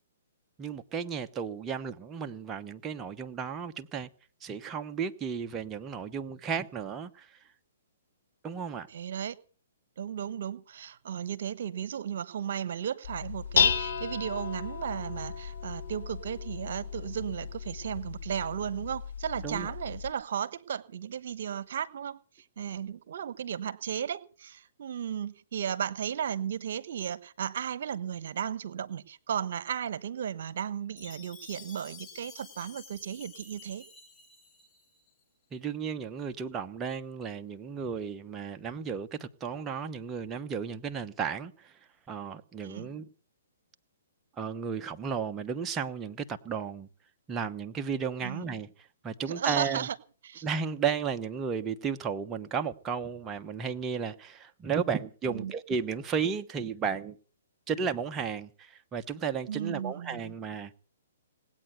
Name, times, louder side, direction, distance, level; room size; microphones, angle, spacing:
voice 1, 0.6-4.1 4.4-7.4 8.4-8.9 19.4-19.7 35.5-41.8 42.1-43.1 44.4-46.9 47.3-49.9 50.4-57.2 57.7-60.7, right 6 dB, 20° right, 0.9 m, -34 dB
voice 2, 8.9-9.3 10.0-33.9 42.6-42.9 48.2-48.5 49.3-49.9 50.2-50.5 55.3-55.5 59.5-60.3, right 8 dB, 65° right, 1.0 m, -35 dB
Dishes pots and pans, 13.0-20.1, left 7 dB, 65° left, 1.4 m, -33 dB
Chime, 31.0-35.1, left 6 dB, 20° left, 1.8 m, -51 dB
19.0 x 8.8 x 8.1 m
hypercardioid pair, 135°, 0 cm